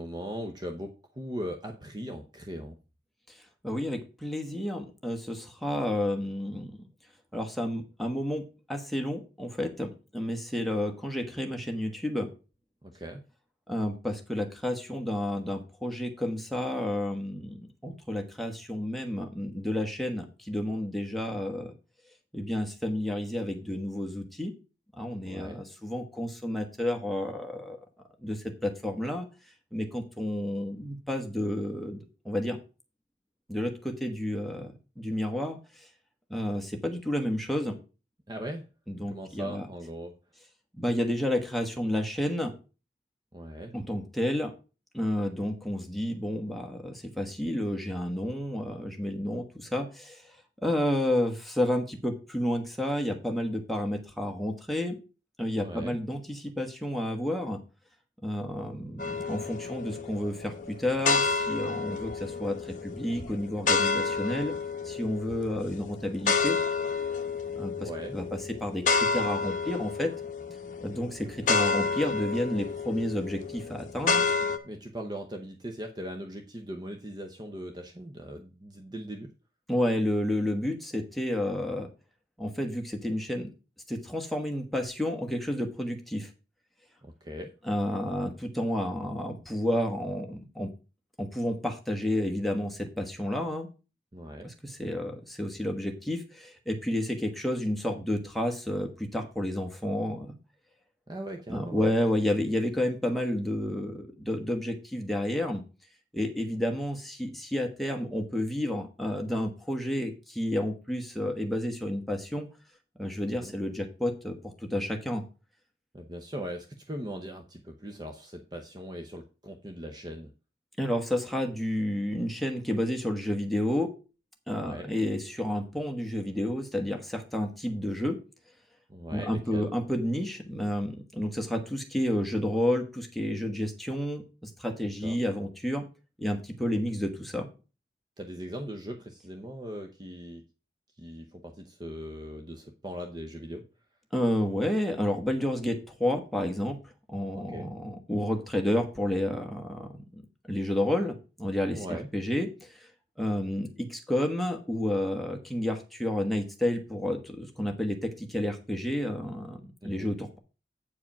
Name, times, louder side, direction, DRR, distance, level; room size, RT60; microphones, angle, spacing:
voice 1, 0.0-2.7 12.8-13.2 25.2-25.6 38.3-38.6 39.1-40.1 43.3-43.7 55.6-56.0 67.8-68.2 74.6-79.3 87.0-87.5 94.1-94.5 101.1-101.9 113.3-113.5 115.9-120.3 124.6-124.9 128.9-129.7 135.0-135.2 138.2-140.4 141.0-143.6 147.3-147.7 151.7-152.1 159.8-160.1, equal, 25° right, 3 dB, 0.8 m, -39 dB
voice 2, 3.6-6.7 7.3-8.4 8.7-12.3 13.7-21.7 22.3-24.5 25.0-27.8 28.2-29.3 29.7-32.6 33.5-35.6 36.3-37.8 38.9-39.7 40.8-42.5 43.7-44.5 44.9-50.3 50.6-55.0 55.4-57.6 58.2-64.5 64.8-66.6 67.5-70.1 70.8-74.2 79.7-81.9 82.4-83.5 83.9-86.3 87.6-90.7 91.2-93.7 94.4-100.4 101.5-105.6 106.1-112.5 113.0-115.2 120.8-123.9 124.5-128.2 129.1-135.8 136.2-137.5 144.1-146.8 147.1-149.9 150.5-152.8 153.2-160.4, left 1 dB, ahead, 2 dB, 1.3 m, -30 dB
sound 1, 59.0-74.6, left 4 dB, 45° left, 0.9 m, -30 dB
8.7 x 4.8 x 5.9 m, 0.33 s
head